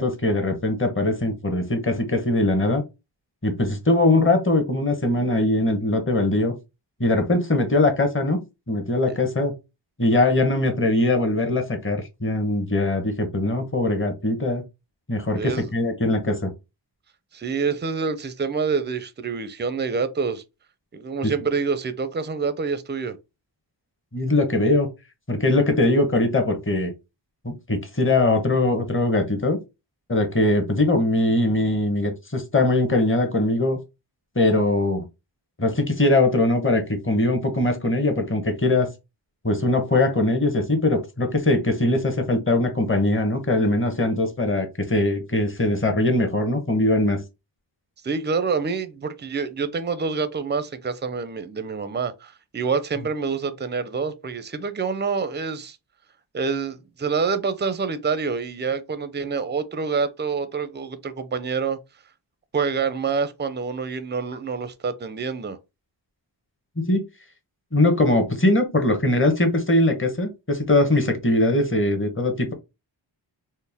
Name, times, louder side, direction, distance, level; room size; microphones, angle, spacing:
voice 1, 0.0-2.8 3.4-6.5 7.0-8.4 8.7-9.5 10.0-14.6 15.1-16.5 21.2-21.3 24.1-24.9 25.3-26.9 27.4-29.6 30.1-33.8 34.3-35.0 35.6-38.9 39.4-47.2 66.8-67.0 67.7-72.5, left 2 dB, 25° left, 0.9 m, -21 dB
voice 2, 15.3-15.7 17.3-20.4 20.9-23.2 48.0-55.8 56.3-61.8 62.5-65.6, right 5 dB, 25° right, 0.4 m, -27 dB
4.2 x 2.0 x 3.4 m
wide cardioid pair, 85°, 47 cm